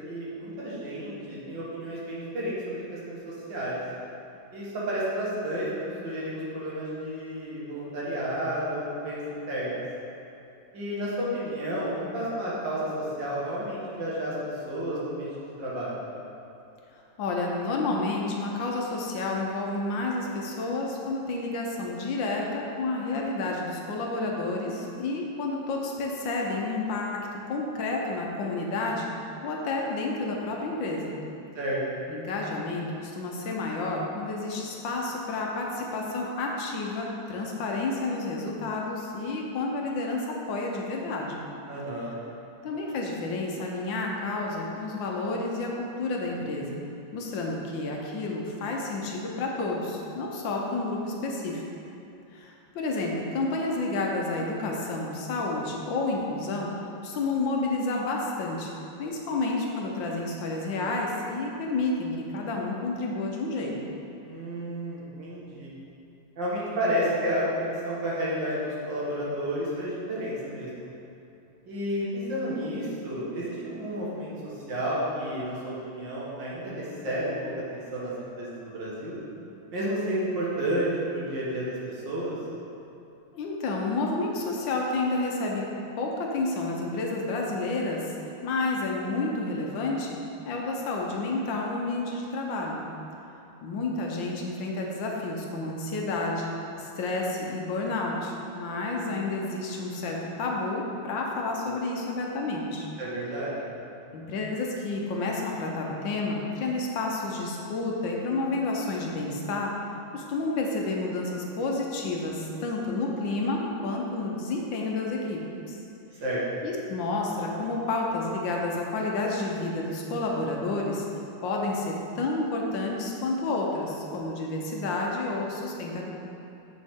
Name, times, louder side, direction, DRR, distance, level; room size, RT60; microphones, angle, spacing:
voice 1, 0.1-3.8 4.5-9.8 10.7-14.3 14.7-15.3 15.6-16.0 31.6-31.8 41.7-42.1 64.3-65.7 66.4-70.9 71.6-79.2 79.7-82.3 103.0-103.5 116.2-116.4, equal, 65° right, -7 dB, 2.2 m, -31 dB
voice 2, 16.9-27.2 27.5-29.1 29.4-31.2 32.1-41.4 42.6-46.8 47.1-51.6 52.3-56.7 57.0-58.7 59.0-63.7 83.3-85.6 86.0-88.1 88.4-90.2 90.4-92.8 93.6-96.5 96.8-102.9 104.1-109.7 110.1-115.4 115.7-115.8 116.6-121.1 121.4-126.1, left 2 dB, 70° left, -1 dB, 1.5 m, -30 dB
7.7 x 6.3 x 3.6 m, 2.8 s
omnidirectional pair, 2.2 m